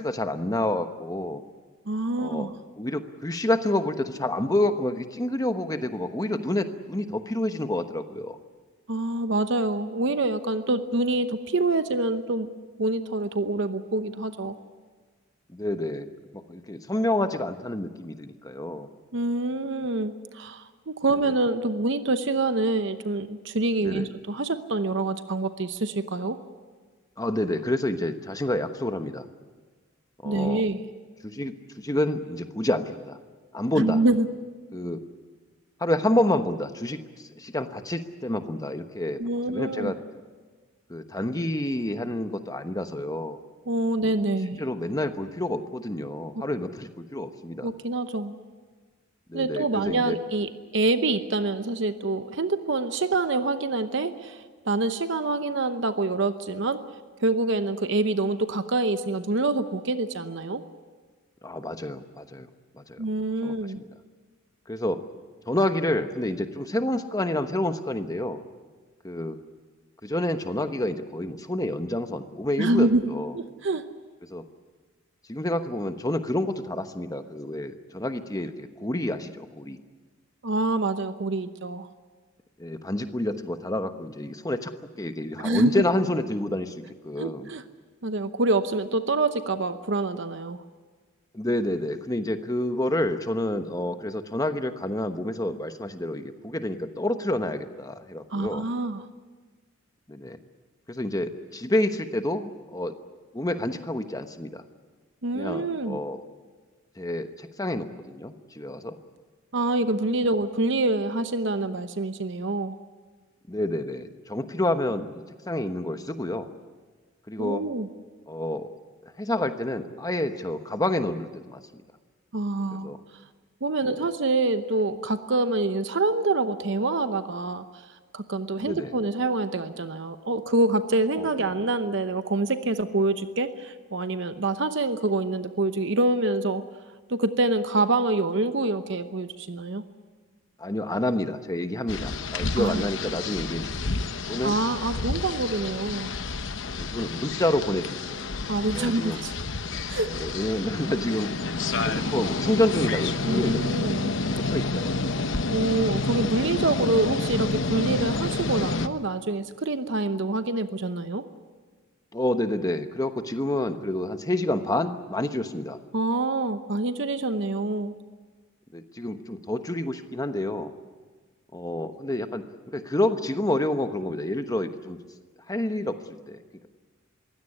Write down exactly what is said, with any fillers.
가 잘 안 나와 갖고 어 아. 오히려 글씨 같은 거 볼 때도 잘 안 보여 갖고 막 이렇게 찡그려 보게 되고 막 오히려 눈에 눈이 더 피로해지는 것 같더라고요. 아 맞아요. 오히려 약간 또 눈이 더 피로해지면 또 모니터를 더 오래 못 보기도 하죠. 네네. 막 이렇게 선명하지가 않다는 느낌이 드니까요. 음. 어 네네. 그러면은 또 모니터 시간을 좀 줄이기 위해서 네네. 또 하셨던 여러 가지 방법도 있으실까요? 아 네네. 그래서 이제 자신과의 약속을 합니다. 어 네. '주식 주식은 인제 보지 않겠다. 안 본다. 그 하루에 한 번만 본다. 주식 시 시장 닫힐 때만 본다.' 이렇게 바꿨어요. 왜냐면 제가 음. 그 단기 하는 것도 아니라서요. 어 어 네네. 실제로 맨날 볼 필요가 없거든요. 음. 하루에 몇 번씩 볼 필요가 없습니다. 그렇긴 하죠. 근데 네네. 또 그래서 인제 만약 이 앱이 있다면 사실 또 핸드폰 시간을 확인할 때 나는 시간 확인한다고 열었지만 결국에는 그 앱이 너무 또 가까이에 있으니까 눌러서 보게 되지 않나요? 아 맞아요, 맞아요, 맞아요. 음. 정확하십니다. 그래서 전화기를 근데 인제 좀 새로운 습관이라면 새로운 습관인데요. 그 그전엔 전화기가 이제 거의 뭐 손의 연장선, 몸의 일부였죠. 그래서 지금 생각해 보면 저는 그런 것도 달았습니다. 그 왜 전화기 뒤에 이렇게 고리 아시죠? 고리. 아 맞아요. 고리 있죠. 예 반짇고리 같은 거 달아 갖고 인제 이게 손에 착 붙게 이렇게 하 언제나 한 손에 들고 다닐 수 있게끔. 맞아요. 고리 없으면 또 떨어질까 봐 불안하잖아요. 네네네. 근데 인제 그거를 저는 어 그래서 전화기를 가능한 몸에서 말씀하신 대로 이게 보게 되니까 '떨어뜨려 놔야겠다.' 해 갖고요. 아. 네네. 그래서 인제 집에 있을 때도 어 몸에 간직하고 있지 않습니다. 그냥 음. 어 제 책상에 놓거든요, 집에 와서. 아 이거 물리적으로 분리를 하신다는 말씀이시네요. 네네네. 정 필요하면 책상에 있는 걸 쓰고요. 오. 그리고 어 회사 갈 때는 아예 저 가방에 넣어 놓을 때도 많습니다. 아. 그래서 보면은 네네. 사실 또 가끔은 이제 사람들하고 대화하다가 가끔 또 네네. 핸드폰을 사용할 때가 있잖아요. "어 그거 갑자기 어 생각이 안 네네. 나는데 내가 검색해서 보여줄게." 뭐 아니면 "나 사진 그거 있는데 보여줄게." 이러면서 또 그때는 가방을 열고 이렇게 보여주시나요? 아니요. 안 합니다. 제가 얘기합니다. "아 기억 안 나니까 나중에 얘기해 줄게." 아 또는 아 좋은 방법이네요. 네 또는 문자로 보내 드리죠. 아 "내가 문자로 지금" 보내주시 네 "왜냐면 내가 지금 핸드폰 충전 중이다." 이렇게 분명히 좀 써 있죠. 오 그게 물리적으로 혹시 이렇게 분리를 하시고 나서 나중에 스크린 타임도 확인해 보셨나요? 어 네네네. 그래 갖고 지금은 그래도 한 세 시간 반 많이 줄였습니다. 아 많이 줄이셨네요. 네 지금 좀 더 줄이고 싶긴 한데요. 어 근데 약간 그러니까 그런 지금 어려운 건 그런 겁니다. 예를 들어 이렇게 좀 할 일 없을 때 그러니까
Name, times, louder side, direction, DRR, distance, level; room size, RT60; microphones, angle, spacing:
voice 1, 0.0-1.4 2.2-8.4 15.5-16.1 16.3-18.9 23.8-24.1 27.2-29.2 30.2-30.6 31.2-33.2 33.5-34.0 34.7-35.0 35.8-37.0 37.4-39.2 39.5-40.0 40.9-43.4 44.0-44.1 44.6-47.7 49.3-50.2 61.4-62.5 62.7-63.0 63.4-63.7 64.7-65.0 65.5-68.4 69.0-69.4 70.0-73.3 74.3-74.4 75.3-79.8 82.6-84.7 85.0-86.7 87.0-87.5 91.3-98.7 100.1-100.4 100.9-102.9 103.3-104.6 105.3-106.2 107.0-109.0 113.5-116.5 117.3-117.7 118.3-118.7 119.2-121.6 122.8-123.0 123.8-123.9 128.6-128.9 131.2-131.3 140.6-143.9 144.3-144.6 146.8-148.2 148.7-149.2 150.1-151.4 151.8-153.6 154.3-155.0 162.1-165.8 168.7-170.7 171.5-175.0 175.5-176.0 176.3-176.7, left 1 dB, 15° left, 8 dB, 1.1 m, -28 dB
voice 2, 1.9-2.5 8.9-12.5 12.8-14.6 19.1-26.4 30.2-30.8 33.8-34.3 39.2-39.9 43.7-44.6 47.6-48.4 49.3-56.8 57.2-60.6 63.0-63.8 72.6-73.0 73.3-73.8 80.4-81.9 85.4-85.7 87.2-87.6 88.0-90.6 98.3-99.1 105.2-106.0 109.5-112.8 117.4-117.9 122.3-122.9 123.6-127.6 128.1-136.6 137.1-139.8 142.6-142.9 144.4-146.1 148.5-149.3 149.9-150.1 153.2-154.1 155.5-161.2 165.9-168.0, right 2 dB, 60° right, 10 dB, 0.9 m, -26 dB
sound 1, 141.9-158.9, left 3 dB, 60° left, 0.9 m, -29 dB
23.0 x 16.5 x 9.9 m, 1.4 s
head